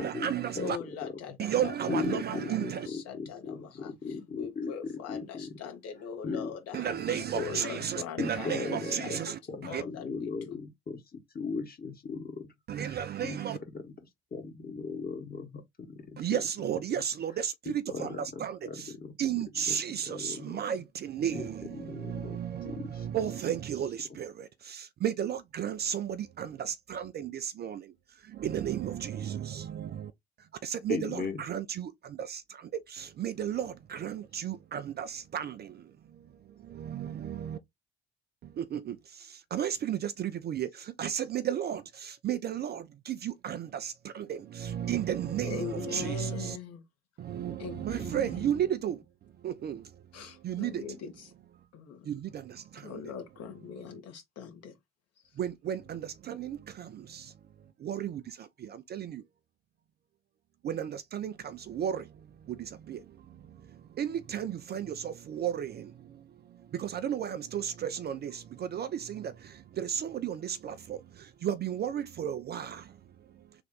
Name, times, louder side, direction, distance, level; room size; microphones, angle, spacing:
voice 1, 0.0-0.8 1.4-2.9 6.7-9.8 12.7-13.6 16.2-18.9 19.2-27.9 28.2-30.1 30.6-37.6 38.4-46.6 47.3-49.0 49.4-50.0 50.4-50.8 52.0-52.9 55.4-57.3 57.8-59.2 60.6-73.0 73.4-73.5, right 9 dB, 35° right, 0.5 m, -34 dB
voice 2, 0.5-1.9 2.3-10.6 45.4-46.8 47.6-48.7 50.1-51.3 51.7-52.1 52.7-54.8 55.2-55.4, left 7 dB, 50° left, 1.5 m, -42 dB
voice 3, 1.9-4.7 5.1-5.5 6.2-6.5 7.3-7.4 8.2-9.2 9.5-12.5 12.8-13.0 13.3-13.4 13.7-13.9 14.3-16.4 17.6-19.1 19.7-19.8 20.0-20.6 21.3-21.5 21.8-23.1 30.9-31.4, left 4 dB, 30° left, 1.5 m, -37 dB
3.4 x 2.5 x 3.8 m
figure-of-eight pair, 55°, 31 cm